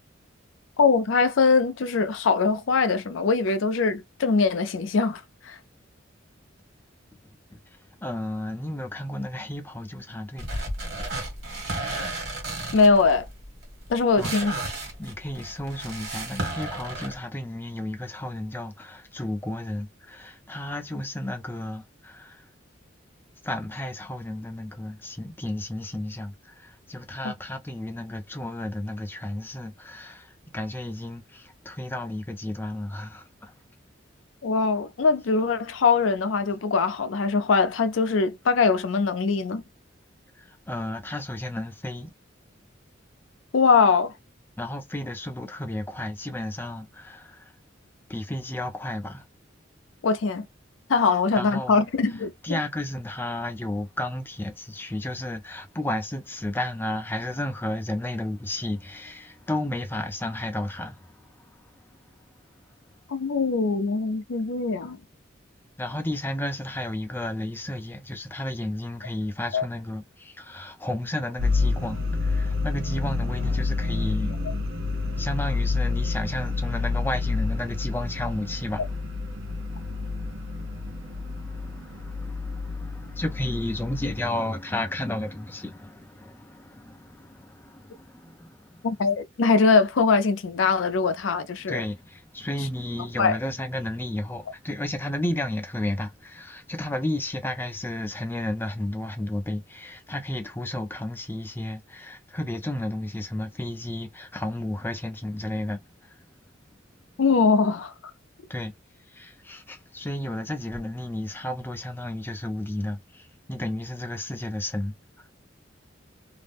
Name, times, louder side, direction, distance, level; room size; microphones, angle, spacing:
voice 1, 0.8-5.2 5.5-5.6 12.7-13.2 13.9-14.5 27.2-27.3 34.4-39.6 43.5-44.1 50.0-50.4 50.9-52.3 63.1-65.0 69.5-69.6 88.8-91.8 93.2-93.4 107.2-107.9, left 4 dB, 85° left, 0.5 m, -22 dB
voice 2, 7.1-10.5 14.2-14.5 15.0-22.5 23.4-33.5 40.3-42.1 44.6-47.6 48.1-49.3 51.4-62.2 62.5-62.6 65.8-74.4 75.2-79.1 79.4-88.9 91.7-106.2 108.5-108.7 109.1-115.3, left 1 dB, 10° left, 0.4 m, -33 dB
sound 1, 10.4-17.2, right 2 dB, 55° right, 1.4 m, -33 dB
sound 2, 71.4-84.2, left 3 dB, 80° right, 0.6 m, -29 dB
2.6 x 2.0 x 3.3 m
head